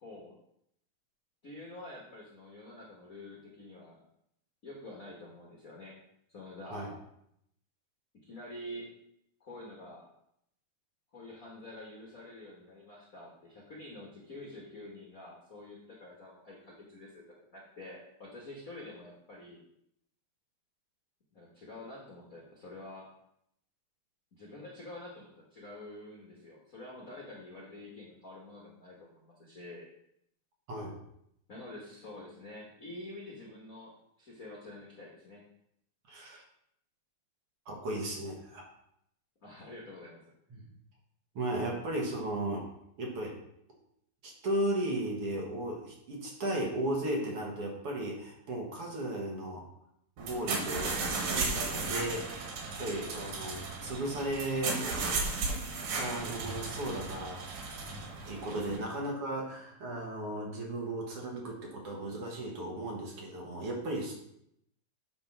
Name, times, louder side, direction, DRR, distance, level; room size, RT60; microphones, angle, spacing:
voice 1, 0.0-0.4 1.4-4.0 4.6-6.0 6.3-7.0 8.1-8.9 9.4-10.1 11.1-19.6 21.3-23.1 24.3-29.8 31.5-35.4 39.4-40.2 58.6-58.9, left 1 dB, 45° left, -4 dB, 1.2 m, -47 dB
voice 2, 36.1-36.4 37.7-38.7 40.5-40.6 41.3-42.7 43.0-43.3 44.2-49.7 50.2-51.0 51.3-52.5 52.8-55.0 55.7-57.4 58.3-64.1, right 1 dB, 55° right, -1 dB, 2.3 m, -35 dB
sound 1, 50.2-58.8, right 3 dB, 85° right, 3.0 m, -35 dB
8.8 x 4.2 x 5.8 m, 0.75 s
omnidirectional pair, 3.4 m